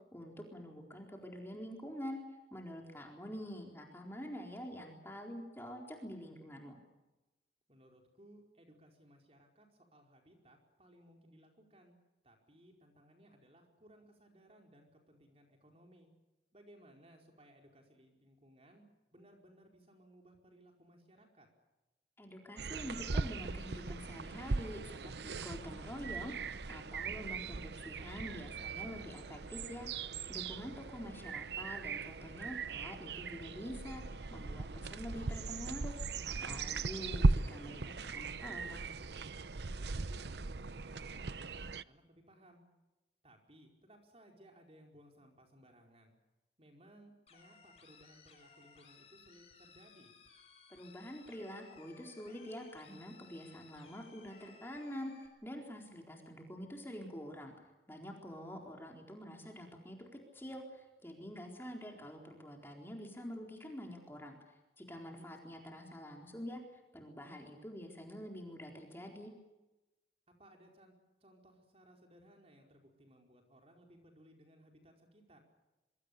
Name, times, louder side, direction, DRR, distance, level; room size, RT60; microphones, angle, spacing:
voice 1, 0.1-2.2 2.5-6.8 22.2-29.9 30.3-35.9 36.3-38.8 50.7-57.5 57.9-64.4 64.8-66.6 66.9-69.3, equal, 15° left, 1 dB, 4.1 m, -46 dB
voice 2, 7.7-11.9 12.2-16.1 16.5-18.8 19.1-21.5 36.6-37.2 39.6-42.6 43.2-46.1 46.6-50.1 58.3-59.1 65.1-65.3 70.4-70.9 71.2-75.4, right 1 dB, 35° right, 2 dB, 4.8 m, -62 dB
sound 1, 22.6-41.8, right 3 dB, 75° right, 0.8 m, -38 dB
sound 2, 47.3-55.3, left 5 dB, 35° left, 6.0 m, -61 dB
25.5 x 24.5 x 6.8 m, 1.0 s
head